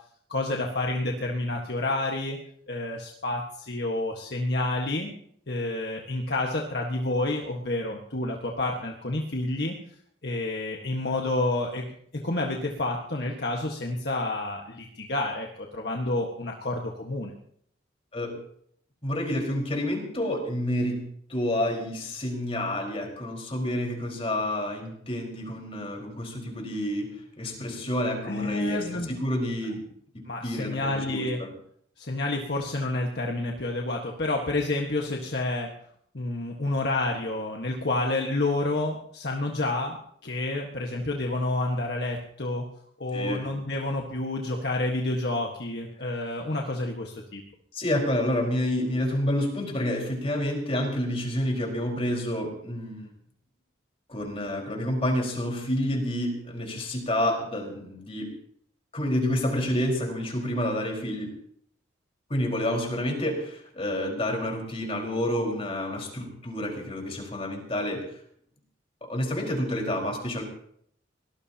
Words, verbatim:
cose da fare in determinati orari, eh, spazi o segnali eh, in casa tra di voi, ovvero tu, la tua partner con i figli, e, in modo, e, e come avete fatto nel caso senza litigare, ecco, trovando un accordo comune. Uh, vorrei chiederti un chiarimento in merito ai segnali, ecco, non so bene che cosa intendi con, con questo tipo di espressione, ecco, vorrei Eh, essere sicuro di, di Ma dire la cosa giusta. segnali, segnali forse non è il termine più adeguato, però per esempio se c'è un, un orario nel quale loro sanno già che per esempio devono andare a letto o Sì. non devono più giocare ai videogiochi, eh, una cosa di questo tipo. Sì, ecco, allora mi hai, mi hai dato un bello spunto perché effettivamente anche le decisioni che abbiamo preso mh, con, eh, con la mia compagna sono figlie di necessità da- di, come dire, di questa precedenza, come dicevo prima, da dare ai figli. Quindi volevamo sicuramente eh, dare una routine a loro, una, una struttura che credo che sia fondamentale, onestamente a tutte le età, ma special-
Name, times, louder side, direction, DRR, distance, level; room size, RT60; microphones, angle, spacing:
voice 1, 0.3-2.4 2.7-5.1 5.5-9.8 10.2-11.8 12.2-15.5 15.7-17.3 28.2-29.1 30.3-31.4 32.0-35.7 36.1-40.0 40.2-42.6 43.0-47.4, left 2 dB, 55° left, 0 dB, 1.6 m, -29 dB
voice 2, 19.0-27.1 27.4-29.8 30.4-31.5 43.1-43.4 47.7-53.1 54.1-58.3 58.9-61.3 62.3-68.2 69.0-70.4, left 1 dB, 30° left, 0 dB, 4.8 m, -29 dB
24.0 x 19.0 x 2.9 m, 0.66 s
head